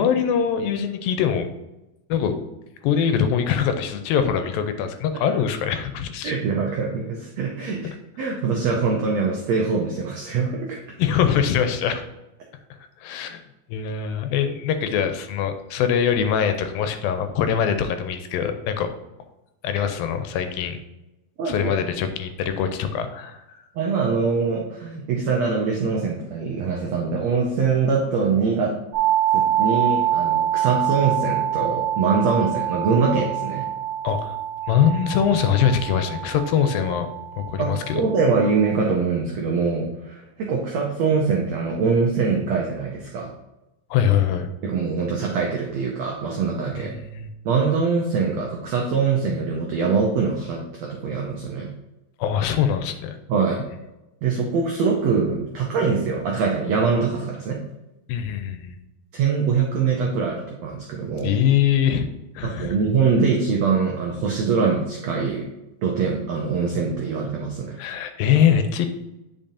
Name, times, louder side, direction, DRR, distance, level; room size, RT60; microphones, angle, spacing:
voice 1, 0.0-1.5 2.1-2.4 2.8-6.3 11.0-12.0 13.0-13.4 13.7-18.9 19.6-20.8 21.5-23.4 34.0-34.3 34.7-37.1 37.4-38.0 43.9-44.5 46.8-47.3 52.2-53.2 58.1-58.8 61.2-62.1 62.4-62.8 67.8-68.9, left 8 dB, 85° left, 8 dB, 2.3 m, -22 dB
voice 2, 6.2-10.8 21.4-21.7 23.7-28.8 29.3-33.7 37.6-43.3 44.6-46.9 47.4-51.7 53.3-53.6 54.2-57.6 59.1-61.3 62.4-65.5 65.8-67.8, right 5 dB, 90° right, -1 dB, 1.4 m, -23 dB
sound 1, 28.9-38.7, right 11 dB, 50° right, 1.2 m, -25 dB
8.8 x 5.3 x 2.7 m, 0.96 s
omnidirectional pair, 4.2 m